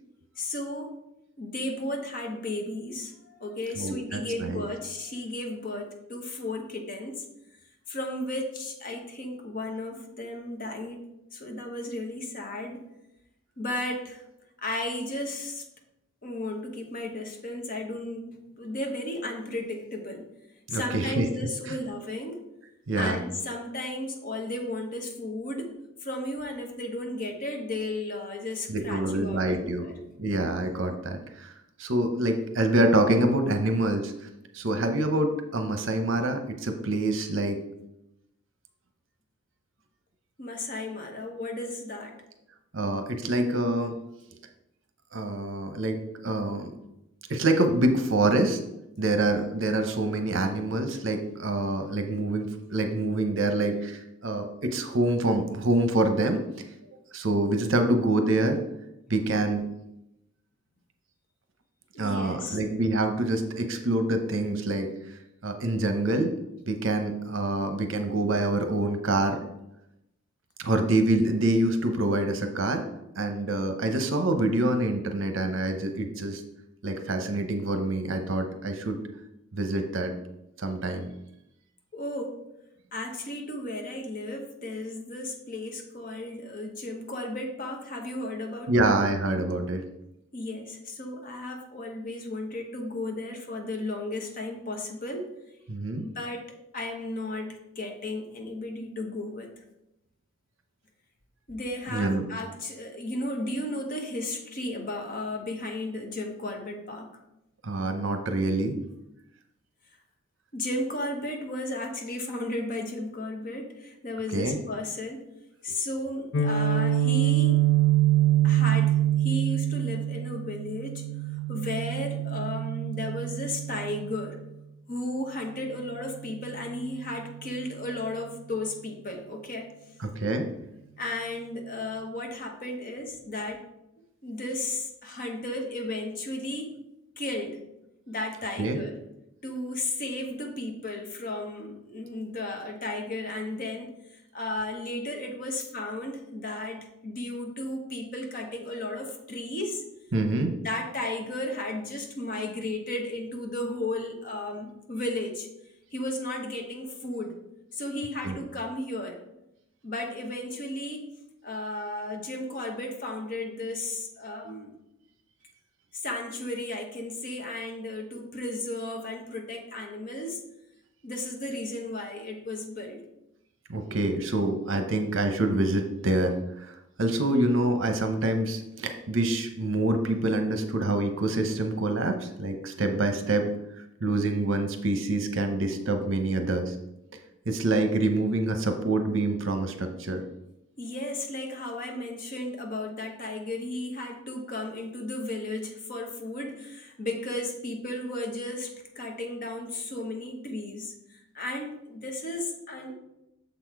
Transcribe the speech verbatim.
So they both had babies. Okay, Oh, Sweetie that's gave nice. birth. She gave birth to four kittens, from which I think one of them died. So that was really sad. But I just want to keep my distance. I don't. They're very unpredictable. Sometimes they're Okay. so loving, Yeah. and sometimes all they want is food from you. And if they don't get it, they'll uh, just They scratch you will out bite you. everywhere. Yeah, I got that. So, like, as we are talking about animals, so have you about a Masai Mara? It's a place like Masai Mara, what is that? uh, it's like a uh, like uh, it's like a big forest. There are there are so many animals like uh, like moving like moving there like uh, it's home from home for them. So we just have to go there. We can uh, like Yes. we have to just explore the things like uh, in jungle we can uh, we can go by our own car, or they will they used to provide us a car. And uh, I just saw a video on the internet, and I just, it's just like fascinating for me. I thought I should visit that sometime. Oh, actually, to where I live, there's this place called uh, Jim Corbett Park. Have you heard about Yeah, it? I heard about it. Yes, so I have always wanted to go there for the longest time possible, Hmm. but I am not getting anybody to go with. They Yeah. have actually, you know, do you know the history about uh, behind Jim Corbett Park? Uh, not really. Jim Corbett was actually founded by Jim Corbett. There was this Okay. person. So uh, he had he used to live in a village where um, there was this tiger who hunted a lot of people, and he had killed a lot of those people. Okay, Okay. and uh, what happened is that this hunter eventually killed that Okay. tiger to save the people from mm, the tiger. And then uh, later it was found that due to people cutting a lot of trees, Mm-hmm. that tiger had just migrated into the whole um, village. He was not getting food, so he had to come here. But eventually, uh, Jim Corbett founded this um, sanctuary, I can say, and uh, to preserve and protect animals. This is the reason why it was built. Okay, so I think I should visit there. Also, you know, I sometimes wish more people understood how ecosystem collapse, like step by step, losing one species can disturb many others. It's like removing a support beam from a structure. Yes, like how I mentioned about that tiger, he had to come into the village for food because people were just cutting down so many trees. And this is an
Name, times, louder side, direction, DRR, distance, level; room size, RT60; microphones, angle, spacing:
voice 1, 0.4-0.9 1.4-7.2 7.9-11.1 11.3-12.8 13.6-14.2 14.6-15.6 16.2-20.3 20.7-22.4 23.0-25.8 26.0-30.0 40.4-42.2 61.9-62.6 81.9-82.4 82.9-88.9 90.3-95.2 96.0-96.4 96.7-99.5 101.5-107.1 110.5-115.2 115.6-117.6 118.4-121.0 121.5-124.4 124.9-129.7 131.0-133.6 134.2-136.7 137.2-137.6 138.1-139.0 139.4-149.8 150.6-155.5 155.9-157.3 157.7-159.2 159.8-161.1 161.4-164.7 165.9-170.4 171.0-173.0 190.8-202.9, left 1 dB, 40° left, 3 dB, 1.0 m, -34 dB
voice 2, 3.7-4.6 20.7-21.8 22.9-23.2 28.7-29.9 30.2-31.5 31.8-34.1 34.5-37.6 42.7-43.9 45.1-46.0 46.2-46.7 47.3-48.6 49.0-56.4 56.8-58.6 59.1-59.6 62.0-64.9 65.4-66.3 66.7-69.4 70.6-72.8 73.2-76.4 76.8-79.0 79.5-80.1 80.6-81.1 88.7-89.8 95.7-96.0 101.9-102.2 107.6-108.8 114.3-114.6 130.0-130.4 138.6-138.8 150.1-150.5 158.2-158.4 173.7-183.4 184.0-186.8 187.5-190.2, right 2 dB, 65° right, 6 dB, 0.8 m, -26 dB
Guitar, 116.3-124.2, right 11 dB, 65° left, 0.8 m, -25 dB
6.8 x 4.2 x 4.6 m, 0.87 s
head